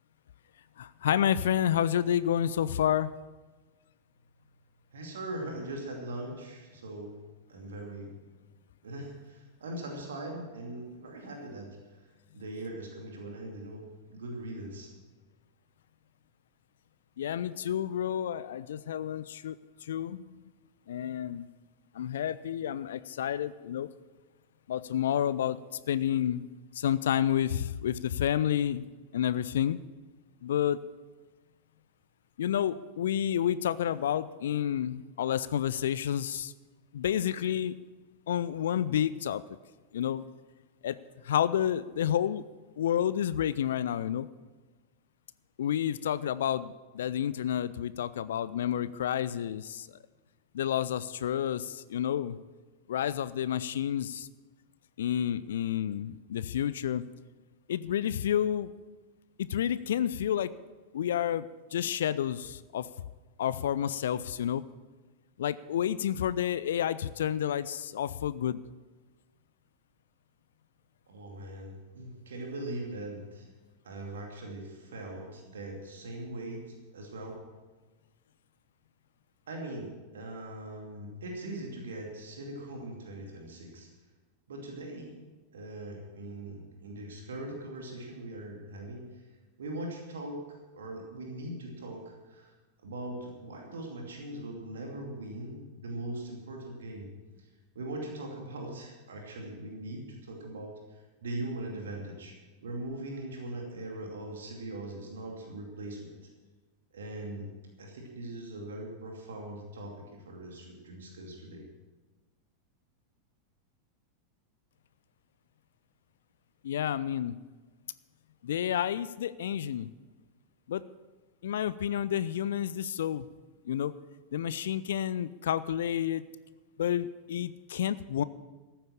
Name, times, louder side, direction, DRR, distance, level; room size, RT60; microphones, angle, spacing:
voice 1, 0.8-3.1 17.2-19.6 19.9-20.4 20.9-21.5 22.0-23.9 24.7-25.6 25.9-26.5 26.7-28.8 29.1-29.8 30.4-30.8 32.4-36.5 36.9-37.7 38.3-39.4 39.9-40.2 40.8-41.0 41.2-42.4 42.8-44.3 45.6-49.9 50.5-52.4 52.9-54.3 55.0-57.0 57.7-58.7 59.4-60.5 60.9-62.9 63.4-64.6 65.4-68.6 116.6-117.4 118.4-119.9 120.7-120.8 121.4-123.2 123.7-123.9 124.3-126.2 126.8-128.2, left 10 dB, 60° left, 16 dB, 0.4 m, -30 dB
voice 2, 4.9-7.1 7.5-8.1 8.8-11.8 12.3-13.8 14.1-14.9 71.1-73.5 73.8-76.6 76.9-77.3 79.5-83.9 84.5-85.2 85.5-89.0 89.6-92.5 92.8-97.1 97.7-100.7 101.2-102.3 102.6-106.2 106.9-107.5 107.8-111.6, right 1 dB, 65° right, 1 dB, 2.5 m, -40 dB
14.5 x 8.8 x 7.2 m, 1.3 s
figure-of-eight pair, 90°, 0 cm